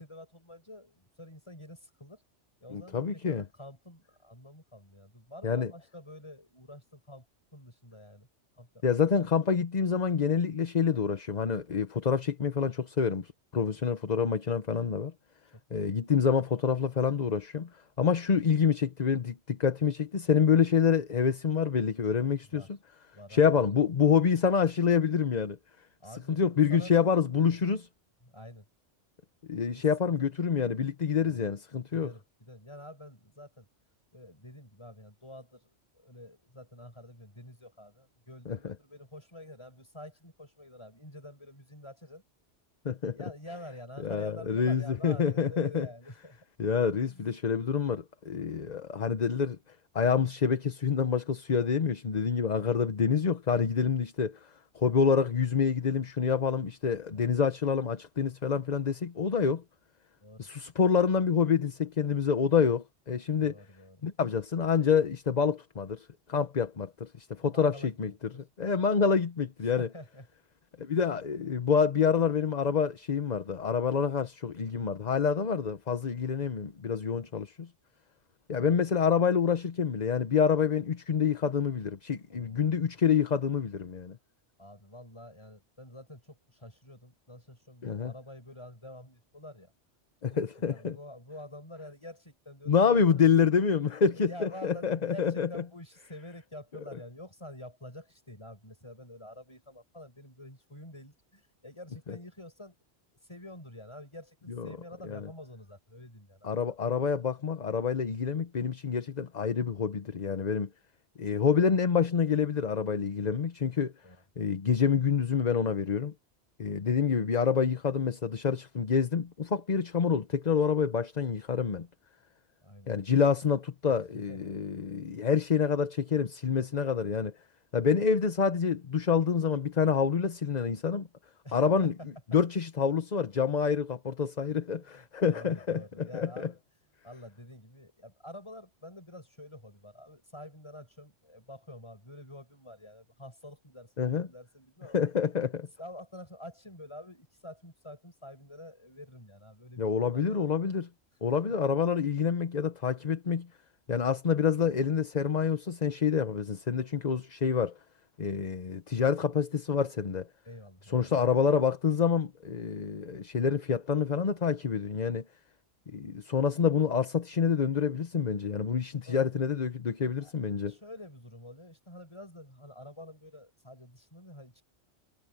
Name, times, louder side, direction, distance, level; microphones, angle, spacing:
voice 1, 0.0-2.2 2.6-7.3 7.5-8.3 8.6-8.8 9.2-9.4 13.6-13.8 15.5-15.8 22.4-22.7 23.1-23.6 26.0-27.6 28.2-28.7 29.7-30.2 31.2-31.5 31.9-33.7 34.1-42.2 43.1-46.4 46.8-47.2 57.1-57.3 60.2-60.5 63.4-64.0 67.3-68.4 69.6-70.3 70.9-71.2 77.2-77.3 82.3-82.8 84.6-89.7 90.2-93.3 94.1-102.7 103.2-106.8 114.0-114.2 122.6-122.9 124.1-124.4 131.4-131.9 134.4-136.6 137.0-145.1 145.8-150.6 151.3-151.5 160.4-161.3 169.1-169.2 170.2-170.3 170.6-174.6, left 1 dB, 25° left, 6.0 m, -48 dB
voice 2, 2.7-3.4 5.4-5.7 8.8-15.1 15.7-17.7 18.0-22.8 23.3-25.6 26.3-27.9 29.5-32.1 38.5-38.7 42.8-43.2 44.0-45.9 46.6-49.6 49.9-59.6 60.4-63.5 64.0-68.1 68.6-69.9 70.8-77.7 78.5-84.2 87.8-88.1 90.2-91.0 92.7-95.6 104.5-104.8 105.1-105.3 106.4-110.7 111.2-113.9 114.4-116.1 116.6-121.9 122.9-127.3 127.7-131.1 131.5-131.9 132.3-136.5 144.0-144.3 144.9-145.7 149.8-150.9 151.2-153.5 153.9-157.7 158.2-160.3 160.9-165.2 165.9-170.7, left 6 dB, 40° left, 0.9 m, -27 dB
omnidirectional pair, 1.2 m